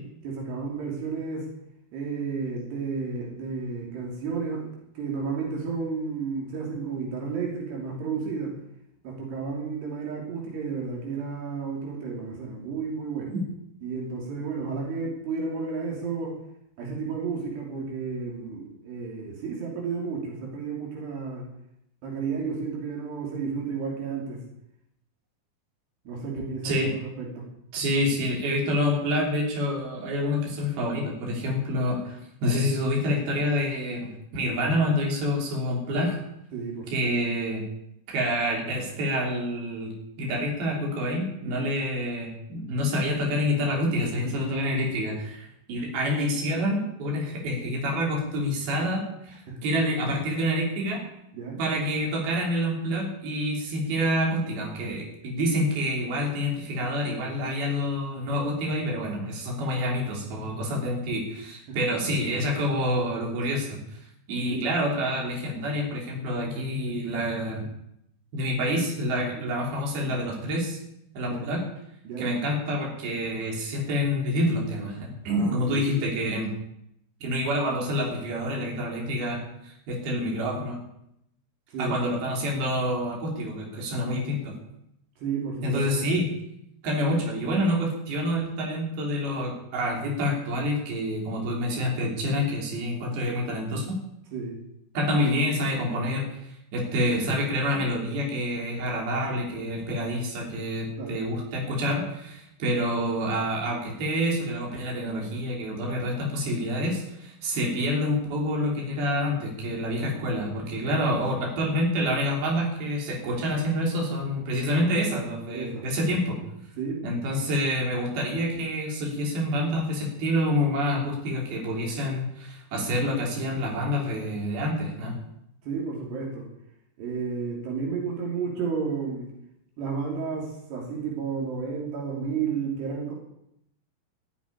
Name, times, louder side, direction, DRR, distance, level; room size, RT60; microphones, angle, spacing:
voice 1, 0.2-1.5 1.9-4.7 4.9-8.6 9.0-13.3 13.8-16.4 16.8-21.4 22.0-24.4 26.1-27.4 36.5-37.1 41.5-41.7 49.5-49.6 51.3-51.6 61.7-61.8 64.5-64.7 69.4-69.5 71.2-71.5 72.0-72.3 75.3-76.1 81.7-82.1 85.2-86.0 94.3-94.6 101.0-101.2 115.5-115.8 116.8-117.1 125.6-126.5 127.0-129.3 129.8-133.1, right 5 dB, 80° right, -1 dB, 5.0 m, -32 dB
voice 2, 26.4-26.9 27.7-36.2 36.9-37.6 38.1-39.9 40.2-51.0 51.6-63.8 64.3-67.7 68.3-70.8 71.1-71.6 72.2-76.5 77.2-80.8 81.8-84.5 85.6-86.3 86.8-94.0 94.9-116.4 117.0-125.2, equal, 65° right, -1 dB, 5.0 m, -27 dB
14.5 x 8.1 x 9.9 m, 0.78 s
omnidirectional pair, 4.7 m